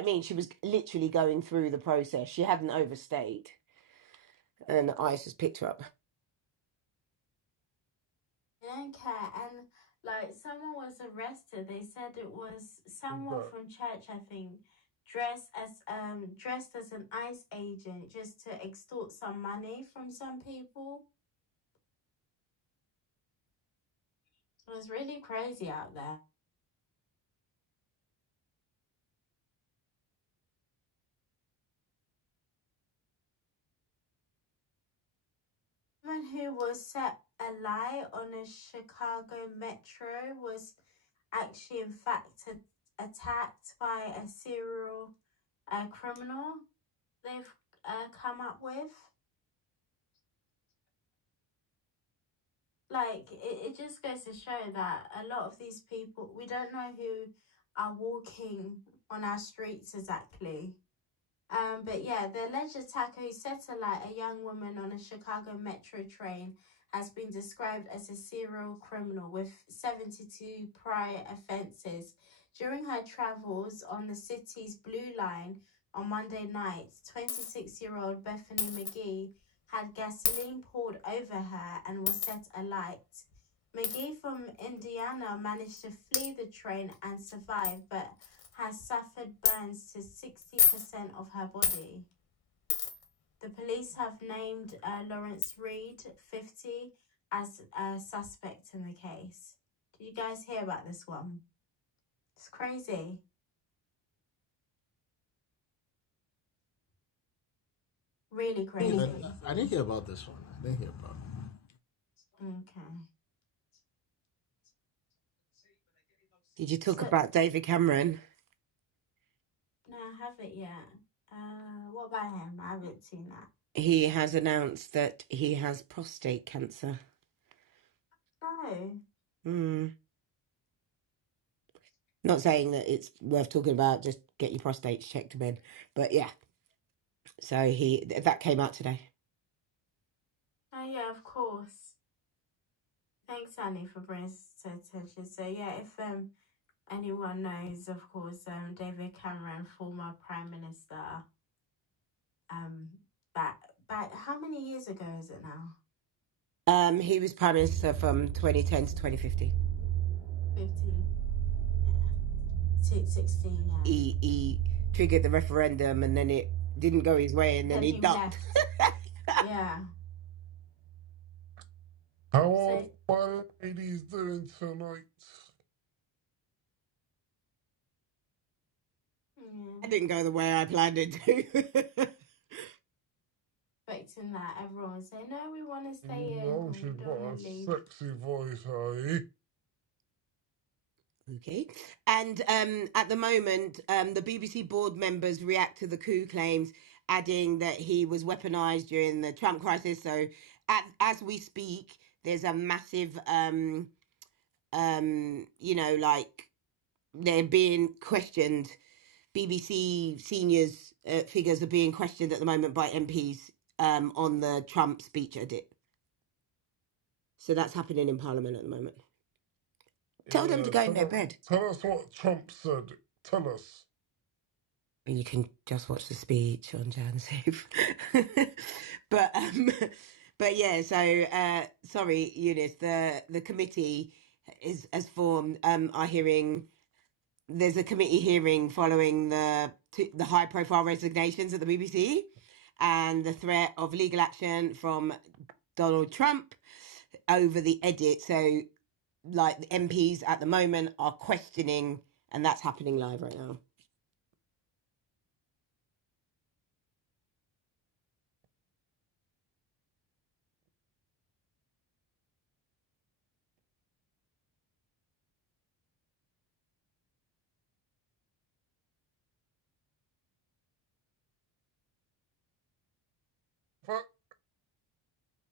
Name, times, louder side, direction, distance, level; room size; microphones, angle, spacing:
voice 1, 0.0-3.4 4.7-5.9 116.6-118.3 123.7-127.0 129.4-129.9 132.2-136.3 137.4-139.0 156.7-159.5 163.8-164.6 164.9-166.5 166.8-168.2 168.6-169.0 169.3-169.4 179.8-182.1 182.5-182.7 191.3-196.7 197.1-201.8 202.2-203.9 204.7-206.2 207.1-208.8 209.3-213.5 213.8-215.6 217.4-218.9 220.3-221.3 225.1-230.1 230.4-234.0 234.6-236.6 237.5-242.2 242.8-245.2 245.8-247.0 247.3-248.6 249.2-252.0 252.3-253.6, right 11 dB, 50° right, 0.5 m, -29 dB
voice 2, 8.6-14.6 15.1-21.0 24.7-26.2 36.0-40.7 41.3-42.6 43.0-43.5 43.8-45.1 45.7-46.6 47.2-47.5 47.8-49.1 52.9-57.3 57.7-58.8 59.1-60.7 61.5-75.6 75.9-79.3 79.7-83.2 83.7-92.1 93.4-96.9 97.3-99.5 100.0-101.4 102.4-103.2 108.3-109.3 112.4-113.1 117.0-117.1 119.8-121.0 121.3-123.5 128.4-129.0 140.7-141.7 143.3-144.3 144.6-146.3 146.9-151.2 152.5-153.0 153.3-153.5 153.9-155.7 160.6-161.1 162.0-162.1 162.8-164.0 167.7-168.3 169.4-169.9 172.7-172.9 179.4-179.9 183.9-187.7, left 4 dB, 75° left, 1.7 m, -39 dB
voice 3, 13.1-13.5 172.3-175.5 186.0-187.4 187.7-189.2 220.3-221.1 221.5-223.0 223.2-223.8 273.9-274.0, right 9 dB, 70° right, 0.8 m, -32 dB
Coin (dropping), 77.3-77.5 78.6-78.9 80.2-80.5 82.1-82.4 83.8-84.0 85.0-85.1 85.8-85.9 86.1-86.3 86.9-87.0 87.3-87.4 87.6-87.8 88.2-88.5 89.5-89.6 90.4-90.9 91.6-91.8 92.7-93.1 94.7-94.8 95.4-95.5, left 7 dB, 55° left, 1.1 m, -29 dB
voice 4, 108.8-111.6, left 7 dB, 40° left, 0.6 m, -34 dB
sound 1, 157.6-170.6 170.9-171.5, right 10 dB, 90° right, 1.5 m, -32 dB
4.7 x 2.5 x 2.7 m
cardioid pair, 95°, 46 cm